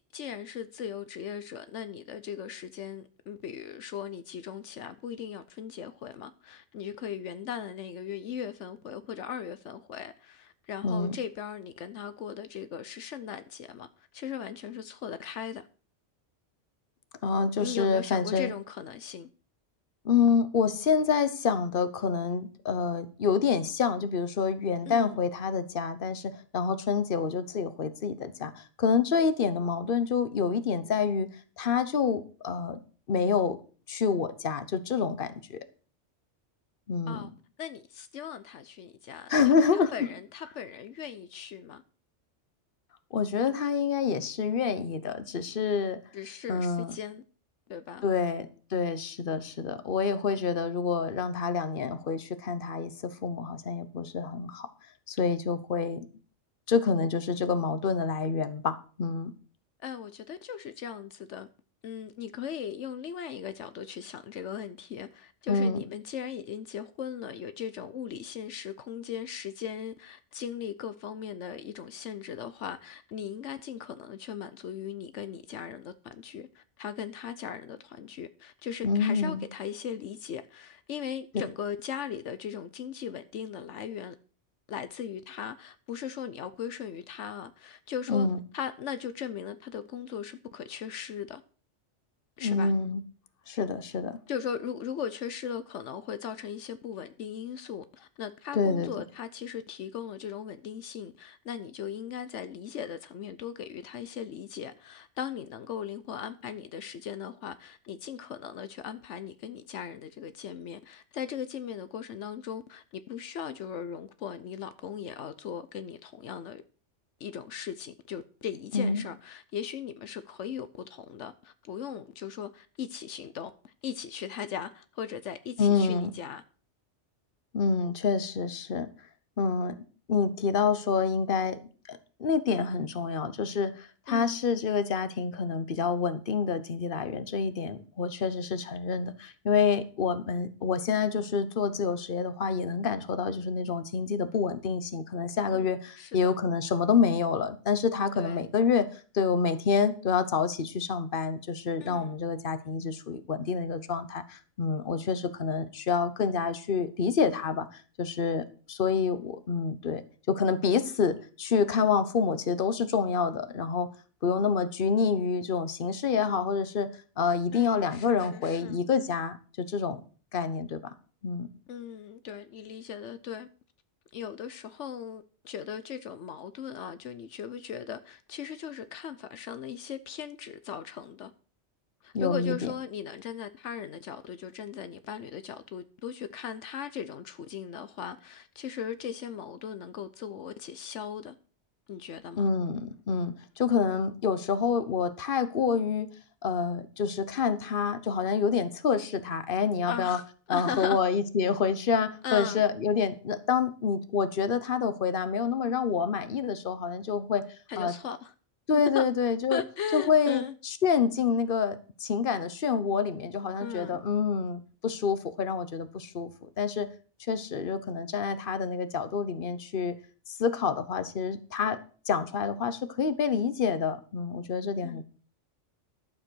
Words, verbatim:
既然是自由职业者，那你的这个时间，嗯，比如说你集中起来，不一定要春节回嘛，你就可以元旦的那个月一月份回或者二月份回，然后嗯。这边儿你跟他过的这个是圣诞节嘛，其实完全是错得开的。啊，就你有没有是想过这反正种可能性？嗯，我现在想的可能，呃，有点像，就比如说元旦嗯。回他的家，但是然后春节我就自己回自己的家。可能这一点的矛盾就有一点在于，他就，呃，没有去我家，就这种感觉。哦，嗯。那你希望他去你家，他他本人他本人愿意去吗？我觉得他应该也是愿意的，只是只是时嗯，间，对吧？对，对，是的是的。我也会觉得如果让他两年回去看他一次父母好像也不是很好，所以就会这可能就是这个矛盾的来源吧，嗯。哎，我觉得就是这样子的。嗯，你可以用另外一个角度去想这个问题，就是你嗯。们既然已经结婚了，有这种物理现实、空间、时间、精力各方面的一种限制的话，你应该尽可能地去满足于你跟你家人的团聚，他跟他家人的团聚，就是还是要给嗯。他一些理解。因为整对。个家里的这种经济稳定的来源，来自于他，不是说你要归顺于他啊，就是说嗯。他那就证明了他的工作是不可缺失的。是吧？嗯，是的是的。就是说如如果缺失了，可能会造成一些不稳定因素，那他工作，对对对。他其实提供了这种稳定性，那你就应该在理解的层面多给予他一些理解。当你能够灵活安排你的时间的话，你尽可能地去安排你跟你家人的这个见面。在这个见面的过程当中，你不需要就是荣获你老公也要做跟你同样的一种事情，就这一件事嗯。儿，也许你们是可以有不同的，不用就说一起行动，一起去他家，或者再一起去你嗯。家。嗯，确实是。嗯，你提到说应该呃，那点很重要，就是他嗯。是这个家庭可能比较稳定的经济来源，这一点我确实是承认的。因为我们我现在就是做自由职业的话，也能感受到就是那种经济的不稳定性，可能下个月嗯，是的。也有可能什么都没有了。但是他可能每对。个月都有每天都要早起去上班，就是让我们嗯。这个家庭一直处于稳定的一个状态。嗯，我确实可能需要更加去理解他吧，就是所以我嗯，对，就可能彼此去看望父母其实都是重要的，然后不用那么拘泥于这种形式也好，或者是，呃，一定要嗯，两个是人回一是是。个家，就这种概念，对吧？嗯。嗯，对，你理解得对。有的时候觉得这种矛盾啊，就你觉不觉得，其实就是看法上的一些偏执造成的。如果就是说有一点。你能站在他人的角度，就站在你伴侣的角度，多去看他这种处境的话，其实这些矛盾能够自我解消的，你觉得吗？嗯，嗯，就可能有时候我太过于呃，就是看他，就好像有点测试他，“哎，你要不要，啊。呃，和我一起回去啊？”或者嗯。是有点呃，当你我觉得他的回答没有那么让我满意的时候，好像就会他就呃，错了。对对对，就就会嗯。陷进那个情感的漩涡里面，就好像觉得，嗯。嗯，不舒服，会让我觉得不舒服。但是确实就可能站在他的那个角度里面去思考的话，其实他讲出来的话是可以被理解的，嗯，我觉得这点嗯。很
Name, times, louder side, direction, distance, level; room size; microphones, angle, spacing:
voice 1, 0.1-15.7 17.6-19.3 24.9-25.2 37.0-37.3 37.6-41.8 46.1-47.2 47.7-48.0 59.8-61.5 61.8-84.2 84.7-88.3 88.5-91.4 92.4-92.7 94.3-116.6 117.2-126.4 134.1-134.4 145.5-146.3 148.1-148.4 151.8-152.2 167.5-168.8 171.7-173.5 174.1-181.3 182.0-191.3 191.9-192.5 199.9-200.2 200.5-201.0 202.2-202.6 207.7-208.3 208.7-209.0 209.5-210.5 213.6-214.0 224.8-225.0, left 8 dB, 80° left, 1.0 m, -38 dB
voice 2, 10.8-11.2 17.2-18.5 20.0-31.3 31.6-32.8 33.1-33.6 33.9-35.3 36.9-37.3 39.3-39.9 43.1-46.0 46.5-46.9 48.0-54.7 55.1-56.1 56.7-59.3 65.5-65.8 78.8-79.4 88.1-88.4 92.4-93.0 93.5-94.2 98.5-98.9 118.7-119.0 125.6-126.1 127.5-128.9 129.4-129.8 130.1-131.6 131.9-148.9 149.1-160.0 160.3-163.9 164.2-166.9 167.2-170.0 170.3-170.9 171.2-171.5 182.1-182.7 192.4-196.1 196.4-200.2 200.5-207.4 207.8-207.9 208.7-209.6 209.9-216.9 217.3-220.0 220.3-221.8 222.1-225.0, left 6 dB, 50° left, 1.1 m, -27 dB
11.5 x 7.6 x 6.2 m
omnidirectional pair, 1.2 m